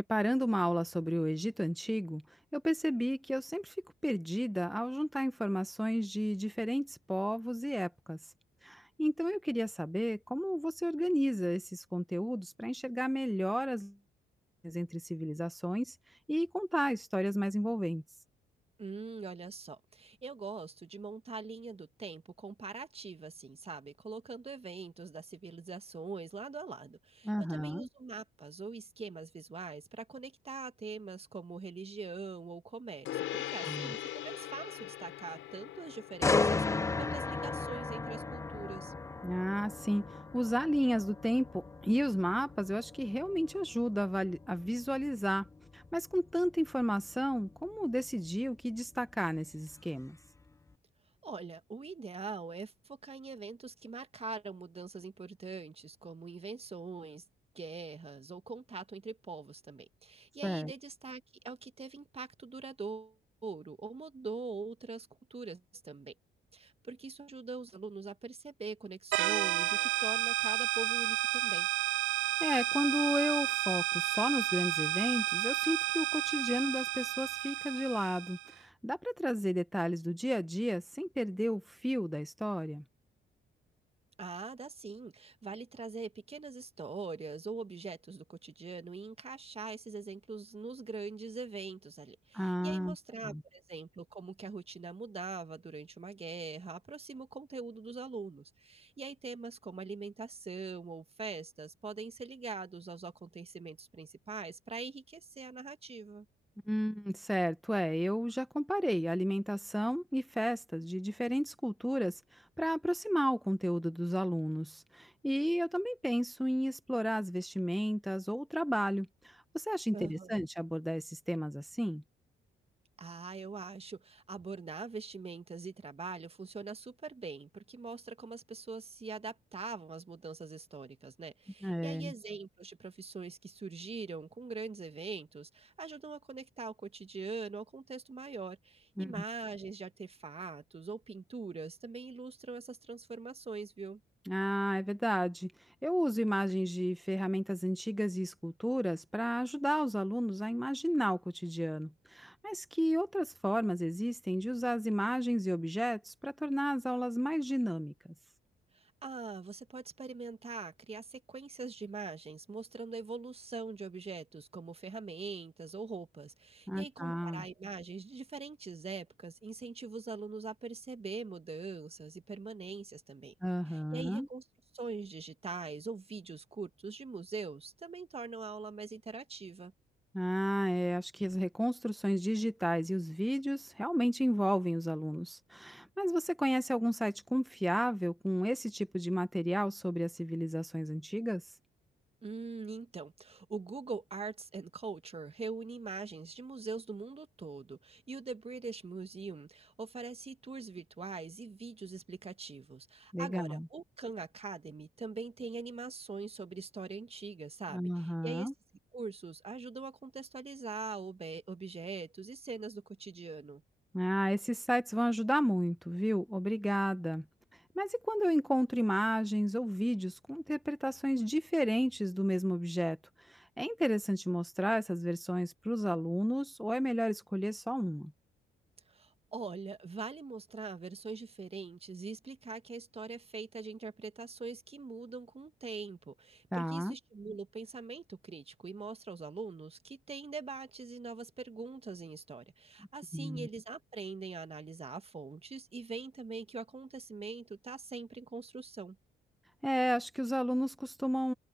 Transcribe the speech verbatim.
Preparando uma aula sobre o Egito Antigo, eu percebi que eu sempre fico perdida ao juntar informações de diferentes povos e épocas. Então eu queria saber como você organiza esses conteúdos para enxergar melhor as ligações entre civilizações e contar histórias mais envolventes. Hum, olha só. Eu gosto de montar a linha do tempo comparativa, assim, sabe? Colocando eventos das civilizações lado a lado. Eu também Aham. uso mapas ou esquemas visuais para conectar temas como religião ou comércio, porque assim fica mais fácil destacar tanto as diferenças quanto as ligações entre as culturas. Ah, sim. Usar linhas do tempo e os mapas eu acho que realmente ajuda a, vali- a visualizar. Mas com tanta informação, como decidir o que destacar nesses esquemas? Olha, o ideal é focar em eventos que marcaram mudanças importantes, como invenções, guerras ou contato entre povos também. E aí dê Certo. destaque ao que teve impacto duradouro ou mudou outras culturas também, porque isso ajuda os alunos a perceber conexões, o que torna cada povo único também. É, quando eu foco só nos grandes eventos, eu sinto que o cotidiano das pessoas fica de lado. Dá para trazer detalhes do dia a dia sem perder o fio da história? Ah, dá sim. Vale trazer pequenas histórias ou objetos do cotidiano e encaixar esses exemplos nos grandes eventos ali. E aí Ah, mostrar, tá. por exemplo, como que a rotina mudava durante uma guerra, aproxima o conteúdo dos alunos. E aí temas como alimentação ou festas podem ser ligados aos acontecimentos principais para enriquecer a narrativa. Hum, certo, é. Eu já comparei alimentação e festas de diferentes culturas para aproximar o conteúdo dos alunos. E eu também penso em explorar as vestimentas ou o trabalho. Você acha interessante abordar esses temas assim? Ah, eu acho. Abordar vestimentas e trabalho funciona super bem, porque mostra como as pessoas se adaptavam às mudanças históricas, né? E aí, É. exemplos de profissões que surgiram com grandes eventos ajudam a conectar o cotidiano ao contexto maior. Imagens de artefatos ou pinturas também ilustram essas transformações, viu? Ah, é verdade. Eu uso imagens de ferramentas antigas e esculturas para ajudar os alunos a imaginar o cotidiano. Mas que outras formas existem de usar as imagens e objetos para tornar as aulas mais dinâmicas? Ah, você pode experimentar criar sequências de imagens mostrando a evolução de objetos, como ferramentas ou roupas. E Ah, aí tá. comparar imagens de diferentes épocas incentiva os alunos a perceber mudanças e permanências também. E aí Aham. reconstruções digitais ou vídeos curtos de museus também tornam a aula mais interativa. Ah, é. Acho que as reconstruções digitais e os vídeos realmente envolvem os alunos. Mas você conhece algum site confiável com esse tipo de material sobre as civilizações antigas? Hum, então, o Google Arts and Culture reúne imagens de museus do mundo todo e o The British Museum oferece tours virtuais e vídeos explicativos. Agora, Legal. o Khan Academy também tem animações sobre história antiga, sabe? E aí Aham. esses recursos ajudam a contextualizar obe- objetos e cenas do cotidiano. Ah, esses sites vão ajudar muito, viu? Obrigada. Mas e quando eu encontro imagens ou vídeos com interpretações diferentes do mesmo objeto? É interessante mostrar essas versões para os alunos ou é melhor escolher só uma? Olha, vale mostrar versões diferentes e explicar que a história é feita de interpretações que mudam com o tempo, porque isso Tá. estimula o pensamento crítico e mostra aos alunos que tem debates e novas perguntas em história. Assim, Hum. eles aprendem a analisar fontes e veem também que o acontecimento está sempre em construção. É, acho que os alunos costumam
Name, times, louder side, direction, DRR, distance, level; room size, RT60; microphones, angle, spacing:
voice 1, 0.0-2.2 2.5-3.7 4.0-8.2 8.6-13.9 14.6-16.0 16.3-18.0 27.2-27.9 33.6-33.9 39.2-45.5 45.7-50.2 60.4-60.7 72.4-82.8 92.3-92.9 93.2-93.4 106.7-122.0 131.6-132.1 139.0-139.2 144.3-145.5 145.8-157.9 166.7-167.4 173.4-174.3 180.1-191.4 203.1-203.7 207.7-208.5 213.9-217.2 217.7-228.1 236.5-236.9 243.1-243.5 249.6-251.3, equal, ahead, 1.1 m, -32 dB
voice 2, 18.8-38.9 51.2-57.2 57.5-63.1 63.4-66.1 66.5-71.7 84.2-106.3 119.9-120.5 123.0-144.0 158.7-173.3 173.6-174.4 174.7-179.7 192.2-208.5 208.9-213.6 228.9-249.0, right 4 dB, 30° right, 1.6 m, -43 dB
Gong, 33.1-42.8, left 13 dB, 85° left, 5.4 m, -44 dB
sound 1, 36.2-50.1 50.5-50.7, left 3 dB, 15° left, 0.4 m, -36 dB
sound 2, 69.1-78.5, right 16 dB, 80° right, 0.5 m, -32 dB
open air
cardioid pair, 90°, 20 cm